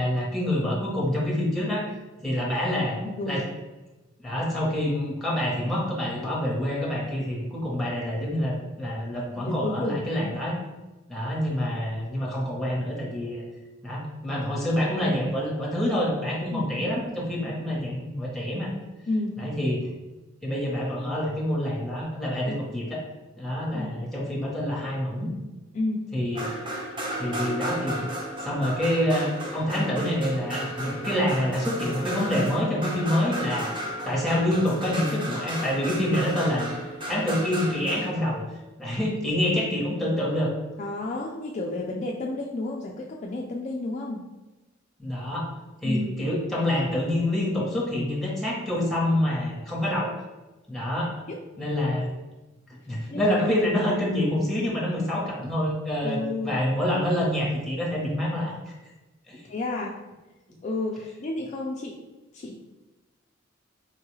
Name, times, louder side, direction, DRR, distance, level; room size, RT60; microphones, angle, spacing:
voice 1, 0.0-1.8 2.2-3.0 3.3-3.4 4.2-10.6 11.1-13.4 13.8-18.7 19.4-19.9 20.4-23.0 23.4-25.3 26.1-26.5 27.2-28.1 28.4-33.7 34.0-36.7 37.1-38.4 38.8-40.5 45.0-45.5 45.8-50.1 50.7-51.1 51.6-52.1 52.7-58.7 59.3-59.4, left 1 dB, ahead, -4 dB, 0.9 m, -27 dB
voice 2, 3.0-3.5 9.4-10.4 16.5-16.7 17.5-17.6 19.1-19.4 22.5-22.6 23.7-23.9 25.7-26.1 40.8-44.3 45.8-46.2 51.3-51.4 53.1-53.2 56.0-56.6 59.4-60.0 60.6-62.0 62.3-62.6, left 2 dB, 35° left, -1 dB, 0.3 m, -31 dB
sound 1, 26.3-38.1, right 1 dB, 25° right, 0.6 m, -34 dB
4.5 x 2.3 x 3.1 m, 1.1 s
head